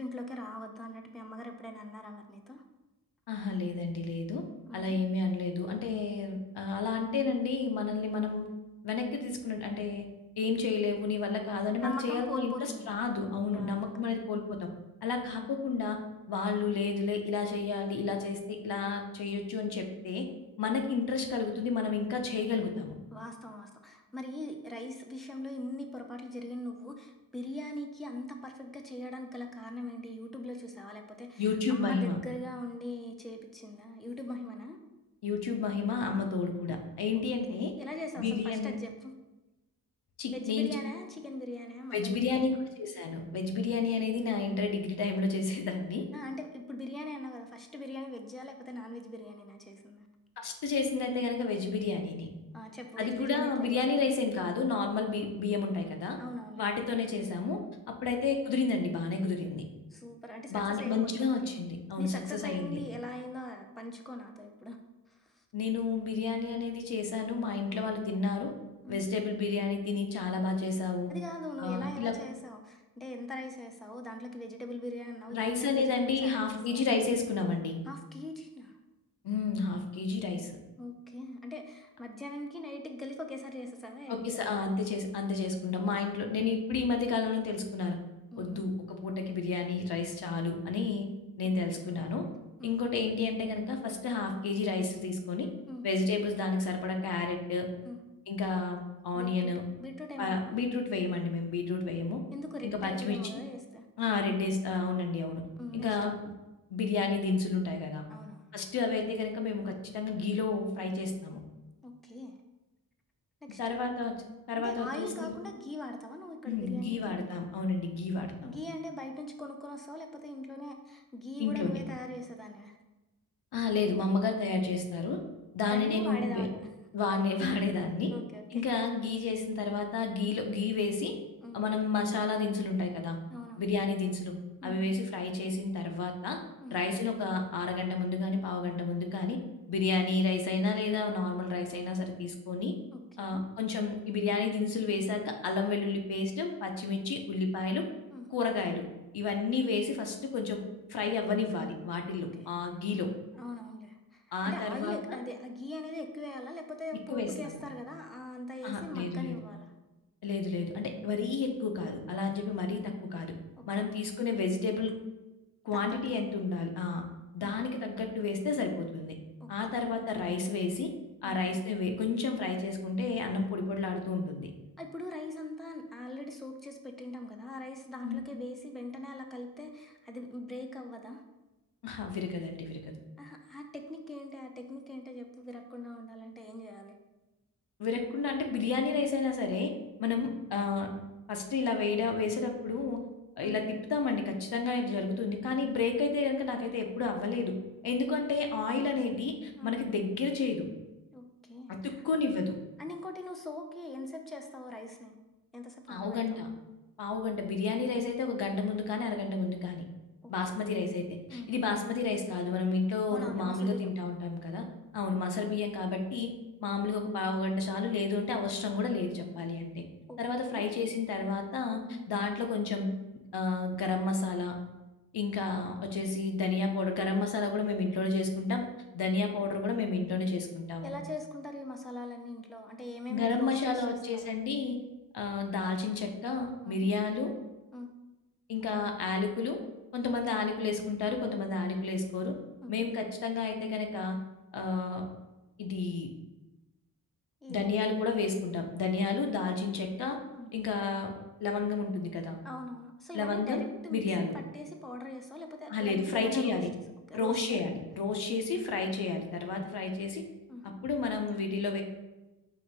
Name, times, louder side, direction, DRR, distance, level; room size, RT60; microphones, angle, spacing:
voice 1, 0.0-2.6 4.7-5.0 11.8-12.9 13.5-13.9 23.1-34.8 37.1-39.1 40.3-42.8 46.1-50.1 52.5-54.0 56.2-56.6 58.0-58.2 59.9-61.4 62.0-64.8 65.1-65.4 68.8-69.0 71.1-76.9 77.9-78.8 80.8-84.4 88.3-88.6 91.8-91.9 92.6-92.8 95.7-95.9 97.8-98.0 99.1-100.6 102.3-103.8 105.6-105.9 108.1-108.5 111.8-112.4 113.4-113.7 114.6-117.2 118.4-122.8 125.6-126.7 128.1-128.4 131.4-131.6 133.3-133.6 134.6-135.0 136.6-136.8 142.9-143.4 148.1-148.3 152.4-152.5 153.3-159.7 163.8-163.9 165.7-166.0 167.4-167.7 169.4-169.5 169.9-170.1 171.2-171.4 174.8-181.2 183.2-187.0 193.4-193.6 199.6-199.8 201.1-202.0 202.8-205.1 205.5-206.4 210.2-210.7 211.3-211.6 213.1-213.9 220.1-220.2 220.5-220.7 221.9-222.0 230.8-234.3 236.6-236.9 237.7-237.9 240.0-240.4 242.6-242.9 247.4-247.8 250.3-250.6 252.4-254.0 254.3-256.6 257.1-257.6 260.5-260.7, left 1 dB, ahead, 3 dB, 0.4 m, -42 dB
voice 2, 3.3-4.4 4.7-8.5 8.8-10.0 10.4-12.5 12.9-14.7 15.0-16.0 16.3-20.2 20.6-23.0 31.4-32.2 35.2-37.7 38.2-38.8 40.2-40.7 41.9-42.5 42.8-46.0 50.4-52.3 53.0-56.2 56.6-57.6 57.9-59.6 60.5-62.8 65.5-68.5 68.9-71.1 71.6-72.1 75.3-77.8 79.2-80.6 84.1-88.0 88.4-91.0 91.4-92.2 92.6-95.5 95.8-97.7 98.3-98.8 99.0-99.6 100.2-102.2 102.6-103.4 104.0-105.4 105.7-106.2 106.7-108.1 108.5-111.4 113.6-114.1 114.5-115.3 116.4-118.6 121.4-121.8 123.5-125.2 125.5-126.5 126.9-128.1 128.5-131.1 131.5-133.2 133.6-134.3 134.6-136.4 136.7-139.4 139.7-142.7 143.2-147.8 148.3-148.8 149.1-150.6 150.9-153.1 154.3-155.0 157.1-157.6 158.6-159.4 160.2-163.3 163.7-164.9 165.6-167.0 167.3-169.1 169.5-170.9 171.2-174.5 178.0-178.2 181.8-182.8 187.8-189.7 190.0-190.9 191.3-193.0 193.4-193.6 193.9-197.5 197.8-200.7 201.8-202.5 205.9-206.5 207.0-209.8 210.3-211.0 211.3-214.6 214.9-216.3 216.6-219.8 220.2-221.8 222.1-222.9 223.3-224.6 225.1-228.6 228.9-231.0 233.1-234.8 235.1-237.3 238.5-239.6 239.9-242.3 242.7-244.2 244.5-245.0 245.6-246.1 247.5-250.2 250.5-251.1 251.4-252.4 253.1-253.6 253.9-254.4 255.7-256.7 257.1-260.2 260.8-261.8, left 4 dB, 90° left, 4 dB, 0.7 m, -31 dB
4.8 x 2.6 x 3.9 m, 1.0 s
wide cardioid pair, 100°, 38 cm